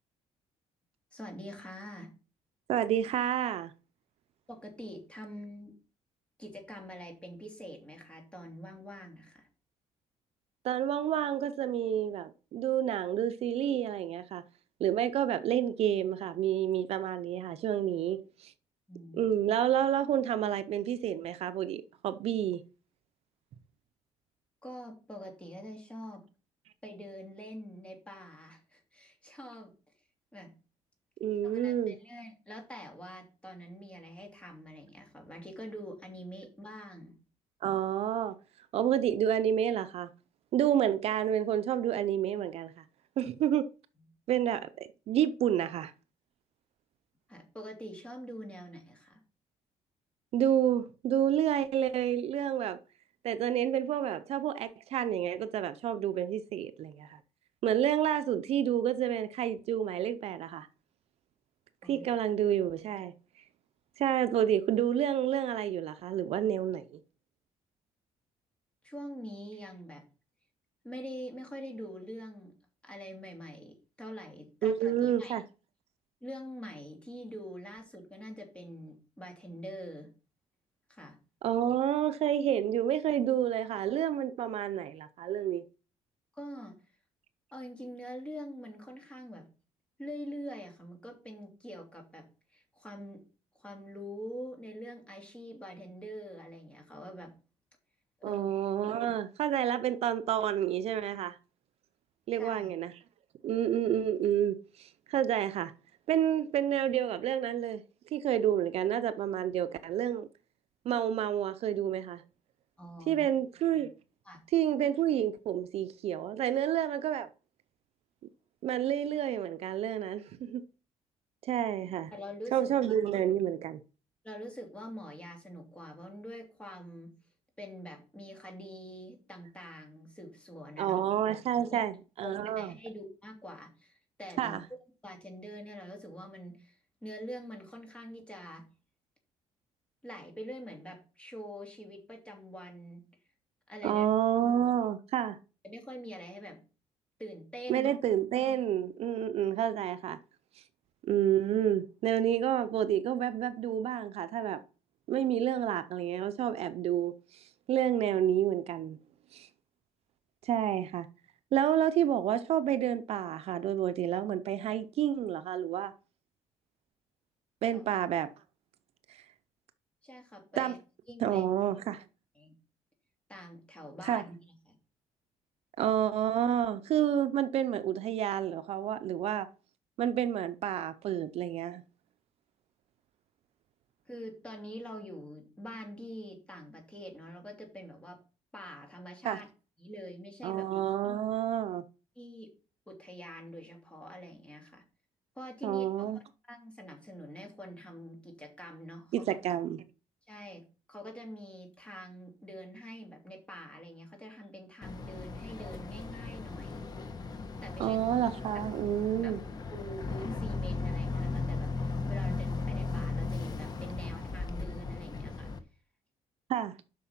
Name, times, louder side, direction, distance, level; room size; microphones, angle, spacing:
voice 1, 1.1-2.1 4.5-5.7 6.4-9.5 18.9-19.2 24.6-26.2 26.8-29.7 30.3-30.5 31.4-37.1 47.3-49.2 61.8-62.1 68.8-70.0 70.8-72.5 72.8-75.4 76.2-80.1 80.9-81.2 86.3-86.8 87.5-89.5 90.0-92.3 92.5-93.2 93.5-97.3 98.2-98.5 102.4-102.7 112.8-113.3 114.3-114.4 122.1-122.7 124.2-127.1 127.6-131.0 131.6-131.8 132.2-134.6 135.0-138.6 140.0-143.0 143.7-144.1 145.6-146.6 147.2-147.9 167.7-167.8 170.0-170.8 171.1-171.4 172.3-172.5 173.3-174.8 184.0-188.2 188.5-189.5 189.8-190.7 192.2-192.5 192.9-194.8 195.4-195.9 196.5-199.4 200.3-206.8 207.6-208.0 209.2-209.4 209.7-215.5, equal, 10° left, 2.8 m, -45 dB
voice 2, 2.7-3.7 10.6-14.4 14.8-18.5 19.2-22.6 31.2-32.0 37.6-38.3 38.7-40.1 40.5-42.8 43.2-43.7 44.3-45.9 50.3-52.8 53.2-57.2 57.6-60.7 61.9-63.1 64.0-67.0 74.6-75.4 81.4-85.6 98.2-101.4 102.3-102.9 103.4-105.7 106.1-107.8 108.1-110.3 110.9-112.2 113.1-113.9 114.5-117.3 118.6-120.6 121.4-122.1 122.5-123.8 130.8-132.7 134.4-134.6 143.8-145.4 147.7-150.2 151.0-154.6 155.1-159.0 159.3-159.5 160.4-161.1 161.5-165.9 167.6-168.3 170.6-170.7 171.2-172.0 174.0-174.2 175.8-179.5 180.0-181.8 189.2-189.4 190.4-191.8 195.6-196.2 199.1-199.8 207.8-209.4 216.5-216.7, right 10 dB, 65° right, 0.5 m, -29 dB
Boat Water vehicle, 204.8-215.6, left 3 dB, 35° left, 1.2 m, -36 dB
8.4 x 5.8 x 5.8 m
cardioid pair, 145°, 11 cm